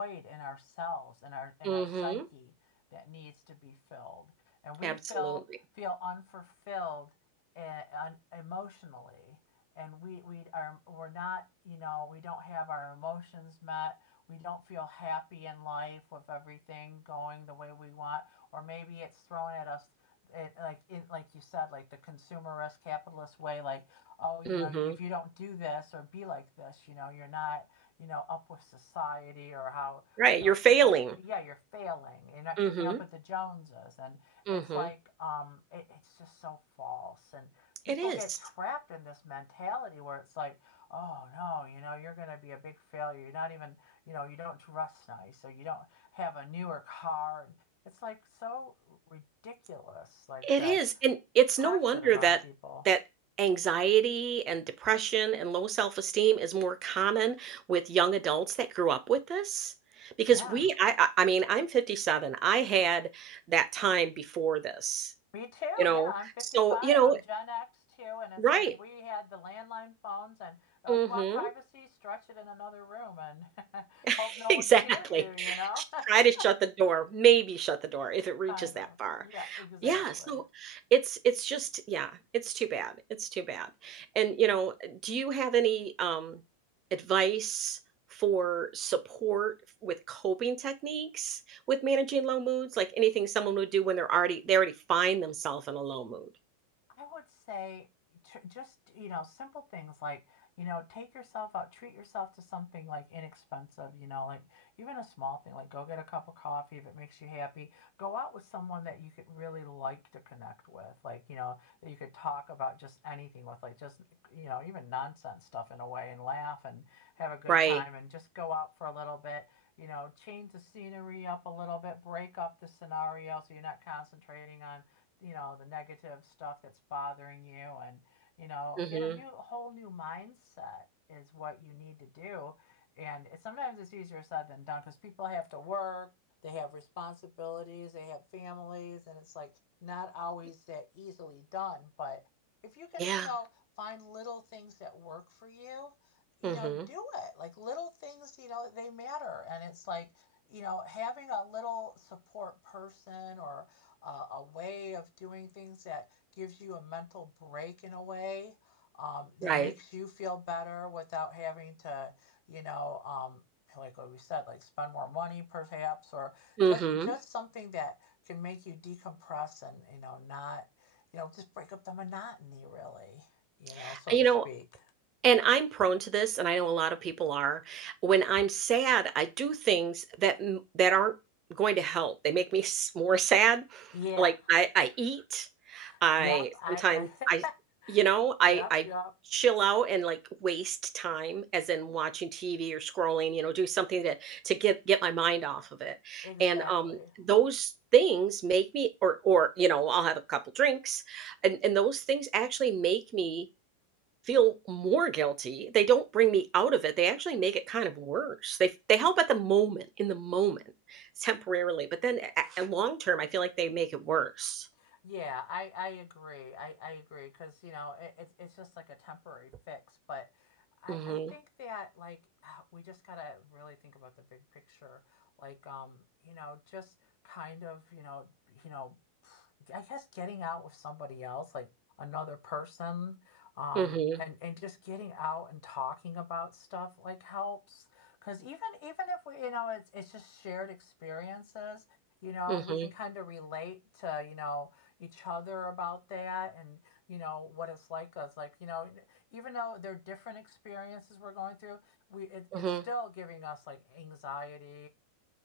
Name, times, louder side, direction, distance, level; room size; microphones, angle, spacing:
voice 1, 0.0-2.5 2.9-4.3 4.6-5.5 5.7-7.1 7.6-9.4 9.8-19.9 20.3-30.5 30.8-30.9 31.2-47.6 48.0-50.8 51.6-52.9 60.3-60.6 65.3-67.7 68.0-70.6 70.8-73.5 73.7-76.2 78.5-79.0 79.2-80.4 97.0-97.9 98.2-113.9 114.3-124.8 125.2-136.1 136.4-139.5 139.8-142.2 142.6-143.5 143.8-145.9 146.4-156.0 156.4-163.4 163.7-166.8 167.1-173.3 173.6-174.2 174.4-174.6 183.9-184.3 185.8-187.5 187.8-188.0 188.5-189.1 196.2-197.1 214.8-219.8 220.1-220.3 220.8-226.9 227.2-229.0 229.2-231.7 232.0-241.8 242.2-251.8 252.1-254.9, left 6 dB, 50° left, 0.5 m, -41 dB
voice 2, 1.6-2.2 4.8-5.4 24.5-25.0 30.2-31.2 32.6-33.0 34.5-34.9 37.9-38.2 50.4-52.4 52.8-53.0 53.4-59.7 60.0-65.1 65.8-66.1 66.5-67.2 68.4-68.8 70.9-71.5 74.1-75.7 76.1-82.9 83.2-86.4 86.9-87.8 88.1-89.6 89.8-96.3 117.5-117.8 128.8-129.2 143.0-143.3 146.4-146.9 159.4-159.7 166.6-167.1 173.7-174.4 175.2-181.2 181.6-186.5 186.8-187.4 187.9-188.8 189.3-203.5 204.3-210.6 210.9-214.7 220.9-221.3 233.8-234.2 242.5-242.9 252.5-252.9, right 8 dB, 30° right, 0.4 m, -28 dB
2.8 x 2.4 x 3.5 m
figure-of-eight pair, 90°, 0 cm